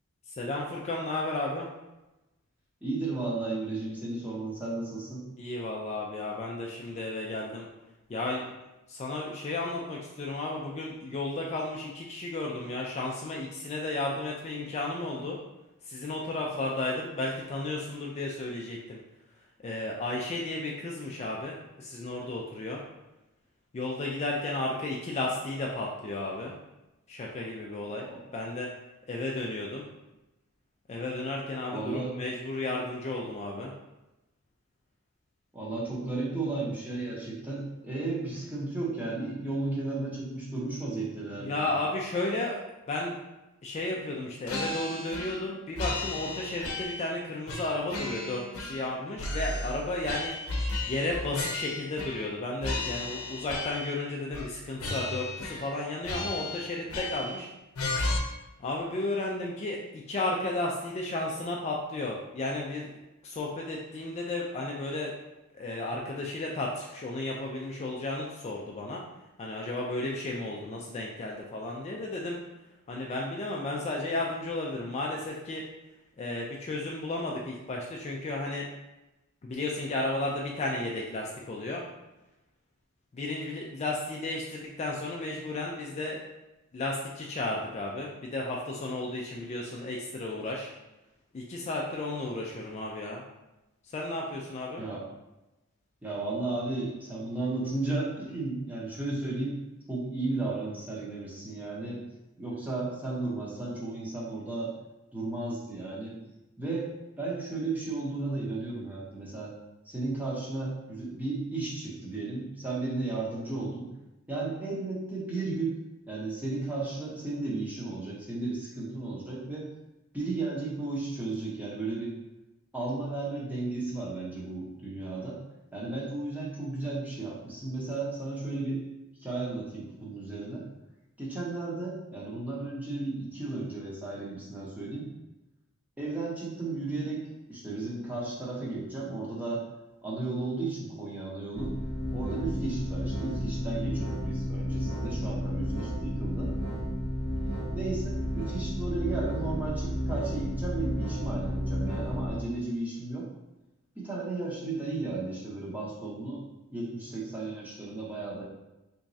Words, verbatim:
Selam Furkan, ne haber abi? İyidir vallahi Emre'cim seni sormalı. Sen nasılsın? İyi vallahi abi ya. Ben de şimdi eve geldim. Ya sana şey anlatmak istiyorum abi. Bugün yolda kalmış iki kişi gördüm ya. Şansıma ikisine de yardım etme imkanım oldu. Sizin o taraflardaydım. Belki tanıyorsundur diye söyleyecektim. Ee, Ayşe diye bir kızmış abi. Sizin orada oturuyor. Yolda giderken arka iki lastiği de patlıyor abi. Şaka gibi bir olay. Ben de eve dönüyordum. Eve dönerken abi durum Vallahi mecbur yardımcı oldum abi. vallahi çok garip bir olaymış ya gerçekten. E bir sıkıntı yok yani. Yolun kenarına çekmiş durmuş vaziyetteler Ya yani. abi şöyle ben şey yapıyordum işte eve doğru dönüyordum. Bir baktım orta şeritte bir tane kırmızı araba duruyor. Dört kişi yapmış ve araba yani yere basık şekilde duruyordu. Ben de yani uzaktan görünce dedim bir sıkıntısı var. Dörtlüsü falan yanıyor ama orta şeritte kalmış. Abi bir öğrendim ki iki arka lastiği de şansına patlıyor. Yani bir sohbet ettiğimde de hani böyle e, arkadaşıyla tartışmış, onun yapabilmiş olacağını sordu bana. Hani acaba böyle bir şey mi oldu, nasıl denk geldi falan diye de dedim. Hani ben bilemem, ben sadece yardımcı olabilirim. Maalesef ki e, bir çözüm bulamadık ilk başta. Çünkü hani biliyorsun ki arabalarda bir tane yedek lastik oluyor. Birinci lastiği değiştirdikten sonra mecburen biz de lastikçi çağırdık abi. Bir de hafta sonu olduğu için biliyorsun ekstra uğraş. İki saattir onunla uğraşıyorum abi ya. Sen ne yapıyorsun abi? Ya ya vallahi abi sen bunu anlatınca yani şöyle söyleyeyim çok iyi bir davranış sergilemişsin yani. Yoksa sen durmazsan çoğu insan orada durmazdı yani. Ve ben şöyle bir şey olduğuna da inanıyorum hayatta. Mesela senin karşına güzel- bir iş çıktı diyelim. Sen birine yardımcı oldun. Yani elbette bir gün yani senin karşına senin de bir işin olacak. Senin de bir sıkıntın olacak ve biri gelecek ve o işi çözecek. Yani böyle bir alma verme dengesi var bence bu dünyada. Yani bence o yüzden çok güzel bir şey yapmışsın. Mesela sana şöyle bir hikaye anlatayım bunun üzerine. Geçenlerde yani bundan önce bir iki yıl önce vesaire gibisinden söyleyeyim. Evden çıktım yürüyerek işte bizim karşı tarafa geçeceğim. Orada da ana yol olduğu için Konya ana yolu. Orada düz geçit var işte düz geçitten geçiyorduk biz öncesinde. Şu anda düz geçit yıkıldı. Neyse düz geçitin oraya geldim. Normal çıkıp karşıya gideceğim. Benim bir işimi halledeceğim yani ama aceleci bir işim yok. Bir tane yaşlı bir dayı geldi işte böyle bastonlu. yetmiş seksen yaşlarında bayağı da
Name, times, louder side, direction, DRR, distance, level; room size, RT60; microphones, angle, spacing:
voice 1, 0.3-1.7 5.4-7.7 8.1-8.5 8.9-15.4 15.8-19.0 19.6-22.8 23.7-26.5 27.1-28.1 28.3-28.7 29.1-29.8 30.9-33.7 41.4-42.6 42.9-43.2 43.6-57.5 58.6-62.9 63.2-65.1 65.5-69.0 69.4-72.4 72.9-75.6 76.2-78.7 79.4-81.8 83.1-86.2 86.7-90.7 91.3-93.2 93.8-94.8, left 2 dB, 30° left, -1 dB, 0.3 m, -33 dB
voice 2, 2.8-5.2 28.0-28.2 31.7-32.1 35.5-41.7 94.8-95.0 96.0-99.6 99.9-102.0 102.4-104.7 105.1-106.1 106.6-106.9 107.2-109.5 109.9-113.9 114.3-115.8 116.1-119.6 120.1-122.1 122.7-125.4 125.7-128.8 129.2-130.6 131.2-135.1 136.0-137.2 137.5-139.6 140.0-141.7 142.1-146.5 147.7-153.3 153.9-156.4 156.7-158.4, right 3 dB, 10° right, -6 dB, 0.7 m, -34 dB
sound 1, 44.5-45.5 45.8-47.1 47.5-48.9 49.2-52.3 52.6-54.0 54.3-54.5 54.8-55.8 56.0-57.4 57.8-58.2, left 2 dB, 85° left, 0.6 m, -34 dB
sound 2, 141.5-152.3, equal, 80° right, 0.9 m, -32 dB
3.5 x 3.0 x 2.6 m, 0.99 s
head